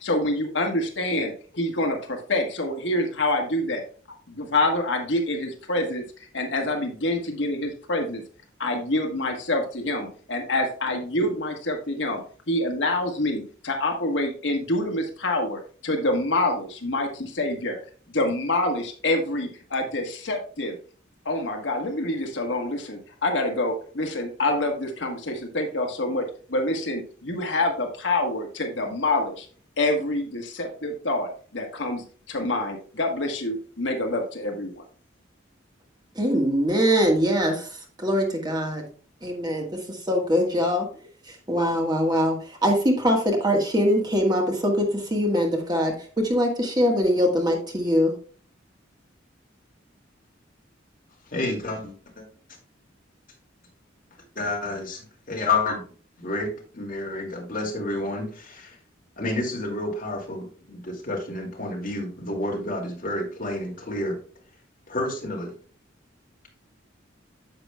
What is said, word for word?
So when you understand, he's going to perfect. So here's how I do that. Father, I get in his presence, and as I begin to get in his presence, I yield myself to him. And as I yield myself to him, he allows me to operate in dunamis power to demolish, mighty Savior, demolish every uh, deceptive. Oh my God, let me leave this alone. Listen, I got to go. Listen, I love this conversation. Thank y'all so much. But listen, you have the power to demolish every deceptive thought that comes to mind. God bless you. Make a love to everyone. Amen. Yes. Glory to God. Amen. This is so good, y'all. Wow, wow, wow. I see Prophet Art Shannon came up. It's so good to see you, man of God. Would you like to share? I'm going to yield the mic to you. Hey, God. Guys. Hey, Albert, Rick, Mary. God bless everyone. I mean, this is a real powerful discussion and point of view. The Word of God is very plain and clear. Personally,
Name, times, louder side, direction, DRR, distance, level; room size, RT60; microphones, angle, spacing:
voice 1, 0.0-3.8 4.3-6.0 6.3-8.2 8.6-12.2 12.5-17.8 18.1-20.7 21.2-26.2 26.5-29.5 29.8-34.8, left 2 dB, 65° left, 3 dB, 1.4 m, -26 dB
voice 2, 36.1-38.8 39.2-48.2, equal, 20° right, 1 dB, 1.5 m, -23 dB
voice 3, 51.3-52.3 54.4-55.8 56.2-58.8 59.2-64.1 64.9-65.5, left 2 dB, 45° left, -1 dB, 2.4 m, -29 dB
9.7 x 7.3 x 2.3 m, 0.42 s
head